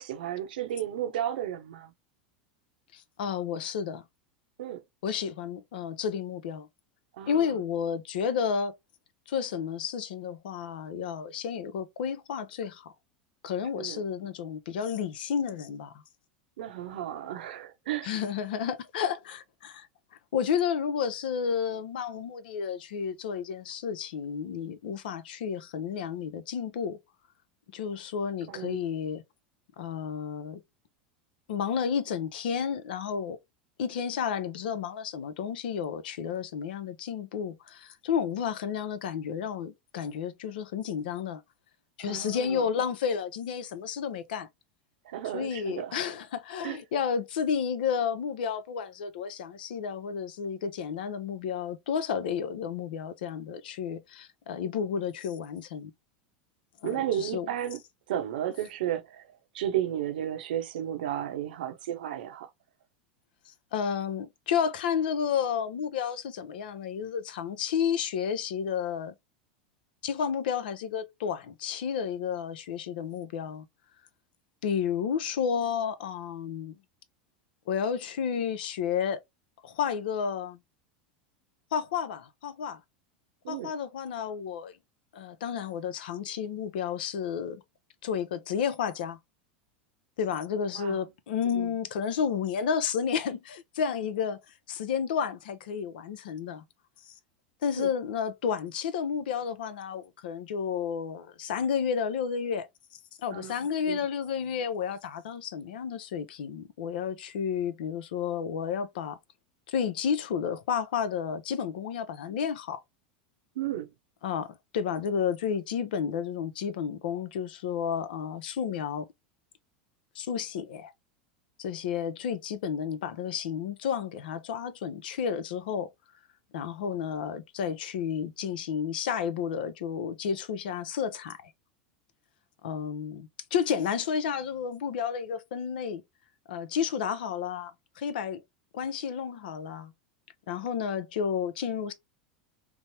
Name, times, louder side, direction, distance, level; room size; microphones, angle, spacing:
voice 1, 0.0-1.9 4.6-4.8 7.2-7.6 13.8-14.0 16.6-18.1 28.5-28.8 42.0-42.7 45.0-46.0 46.6-46.8 56.8-57.8 58.1-59.3 59.5-62.5 83.4-83.7 90.7-91.0 91.4-91.8 97.8-97.9 103.3-104.1 113.6-113.9, right 11 dB, 80° right, 0.7 m, -33 dB
voice 2, 2.9-4.0 5.0-6.7 7.3-8.7 9.3-12.9 13.4-16.0 18.0-19.9 20.3-27.0 27.7-29.2 29.8-30.6 31.5-33.4 33.8-41.4 42.0-44.5 45.3-55.9 56.8-57.5 63.5-69.1 70.0-73.7 74.6-76.8 77.7-79.2 79.6-80.6 81.7-82.8 83.5-84.7 85.1-87.6 88.0-89.2 90.2-94.4 94.7-96.6 97.1-97.2 97.6-102.7 103.2-109.2 109.7-112.8 114.2-119.1 120.2-120.9 121.6-125.9 126.5-131.5 132.6-136.0 136.5-137.7 138.0-138.4 138.7-139.9 140.5-141.9, left 7 dB, 75° left, 0.5 m, -31 dB
3.1 x 2.0 x 2.7 m
hypercardioid pair, 100°, 5 cm